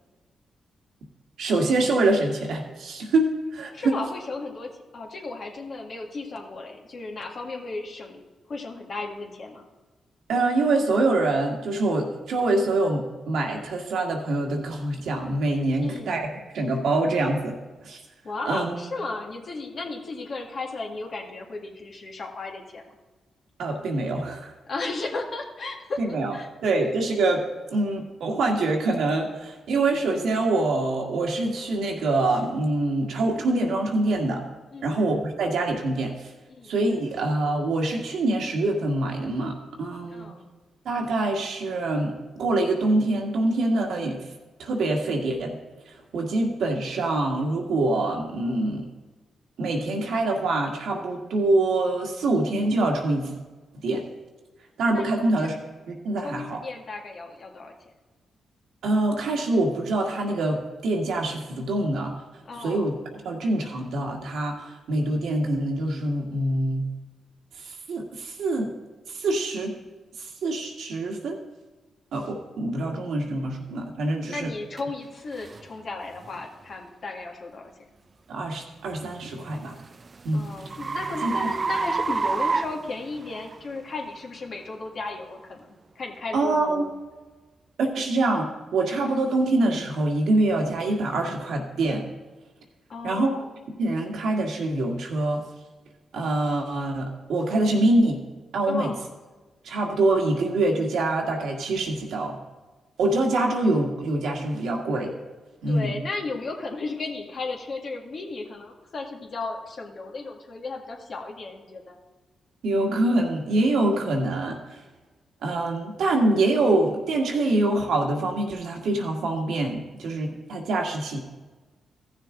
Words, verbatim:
首先是为了省钱。是吗？会省很多钱哦，这个我还真的没有计算过嘞，就是哪方面会省会省很大一部分钱吗？呃，因为所有人，就是我周围所有买特斯拉的朋友都跟我讲，每年嗯，带整个包这样子。哇，是嗯，吗？你自己，那你自己个人开起来，你有感觉会比平时少花一点钱吗？呃，并没有。啊，是吗？并没有，对，这是个嗯幻觉，可能因为首先我我是去那个嗯超充电桩充电的，然后嗯我不是在家里充电，嗯，所以呃我是去年十月份买的嘛，嗯，哦，大概是过了一个冬天，冬天呢特别费电，我基本上如果嗯每天开的话，差不多四五天就要充一次电，当然不那开空调的时候，现在还充一次电好。大概要要多少钱？呃，开始我不知道它那个电价是浮动的，所以我就哦，按照正常的，它每度电可能就是嗯四四四十四十分，呃，我我不知道中文是怎么说的，反正就那是你充一次充下来的话，它大概要收多少钱？二十二三十块吧。嗯，哦，那可能但那还是比油稍微便宜一点，就是看你是不是每周都加油，可能看你开的多不多。哦，呃，是这样，我差不多冬天的时候一个月要加一百二十块的电，然后哦，之前开的是油车，呃，我开的是 mini，那我每次哦，差不多一个月就加大概七十几刀。我知道加州油油价是比较贵，对，嗯，那有没有可能是跟你开的车就是 mini，可能算是比较省油的一种车，因为它比较小一点，你觉得？有可能也有可能，嗯，但也有电车也有好的方面，就是它非常方便，就是它驾驶起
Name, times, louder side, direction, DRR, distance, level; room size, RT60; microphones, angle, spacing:
voice 1, 1.4-4.0 10.3-16.3 16.5-17.5 17.8-18.0 18.4-18.8 23.6-24.5 26.0-26.3 26.6-27.4 27.7-34.4 34.8-36.1 36.6-40.3 40.8-44.2 44.6-45.5 45.9-48.9 49.6-53.3 53.8-54.0 54.8-55.6 55.9-56.6 58.8-62.1 62.6-63.0 63.2-66.9 67.6-68.7 69.1-69.7 70.2-71.4 72.1-74.5 78.3-79.7 80.2-80.4 81.2-81.5 86.3-86.8 87.8-92.1 93.0-93.3 93.8-95.4 96.1-98.2 98.5-98.9 99.6-102.4 103.0-105.1 105.6-105.9 112.6-114.8 115.4-121.2, right 2 dB, 75° right, 1 dB, 1.7 m, -25 dB
voice 2, 3.7-8.2 8.5-9.6 15.8-16.2 18.2-22.8 24.6-26.5 34.7-35.0 36.5-36.7 40.1-40.5 54.9-55.1 55.4-55.5 56.2-57.9 62.5-62.9 74.3-77.7 80.3-86.9 92.9-93.5 98.7-99.0 105.7-112.0, left 3 dB, 60° left, 1 dB, 1.8 m, -35 dB
sound 1, 74.8-74.9 75.4-75.6 76.2-76.5 79.1-83.6, right 4 dB, 40° right, 0.3 m, -29 dB
14.5 x 6.6 x 3.7 m, 1.2 s
supercardioid pair, 55°, 0 cm